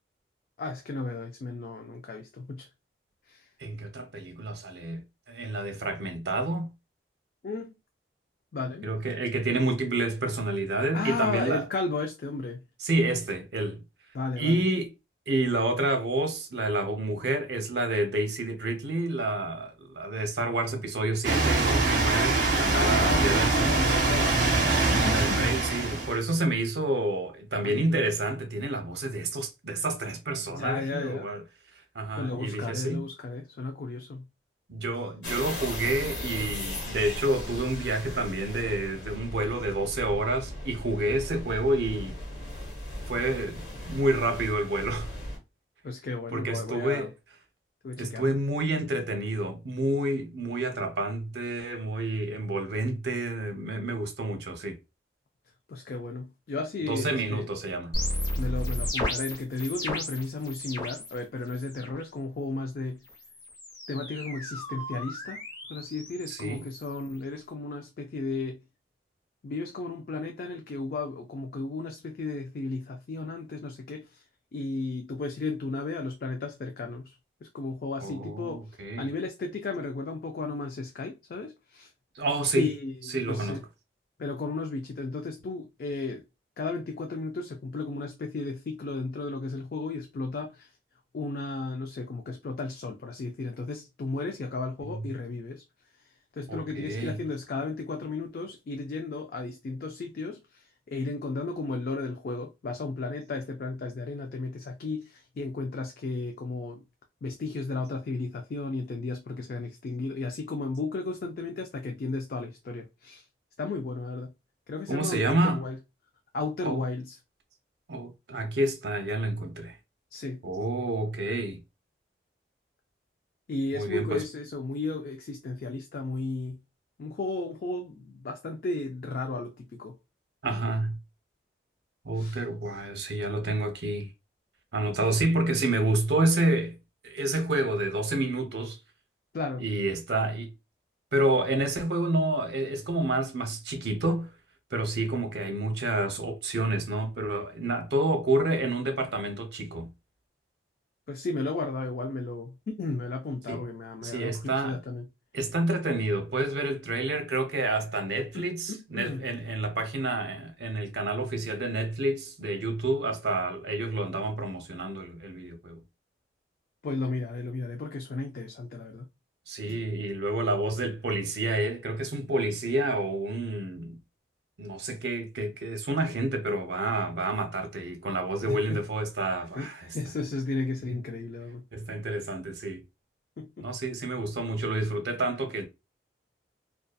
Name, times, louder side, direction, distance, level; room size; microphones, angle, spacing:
voice 1, 0.6-2.7 3.3-3.5 7.4-7.7 8.5-8.9 10.9-12.6 14.1-14.6 22.4-24.6 24.9-25.5 27.6-28.0 30.5-31.3 32.2-34.3 45.8-47.1 47.8-48.3 55.7-57.5 58.4-63.0 63.9-68.6 69.4-74.2 74.5-81.9 82.5-83.6 84.2-86.2 86.6-90.7 91.1-95.6 96.0-106.8 107.2-113.2 113.6-114.3 114.7-115.8 116.3-117.2 120.1-120.4 123.5-126.6 127.0-130.0 132.2-132.4 139.3-139.7 151.1-155.0 158.3-159.2 166.8-169.1 169.6-169.8 178.4-178.8 179.5-181.6 183.4-183.7, left 3 dB, 55° left, 0.3 m, -34 dB
voice 2, 3.6-6.7 8.8-11.6 12.8-13.8 14.4-14.9 15.3-23.5 25.1-31.4 31.9-33.1 34.7-42.2 43.1-45.1 46.3-47.1 48.0-54.8 56.9-58.0 66.3-66.6 78.0-79.1 82.2-82.7 83.1-83.6 94.8-95.0 96.5-97.2 114.9-115.6 116.6-116.8 117.9-119.8 120.4-121.6 123.7-124.2 130.4-131.0 132.0-134.1 134.7-136.8 137.0-138.8 139.6-140.5 141.1-144.3 144.7-149.9 153.5-153.6 154.0-154.8 155.3-165.8 169.5-174.0 174.6-179.9 180.9-181.0 181.7-182.8 183.6-185.7, right 2 dB, 70° right, 0.7 m, -29 dB
sound 1, 21.2-26.2, right 3 dB, 45° right, 0.9 m, -24 dB
sound 2, 35.2-45.4, left 1 dB, 85° left, 1.3 m, -37 dB
sound 3, 57.9-61.2 61.5-62.0 63.0-67.2, left 1 dB, 20° left, 0.7 m, -34 dB
2.6 x 2.3 x 2.2 m
head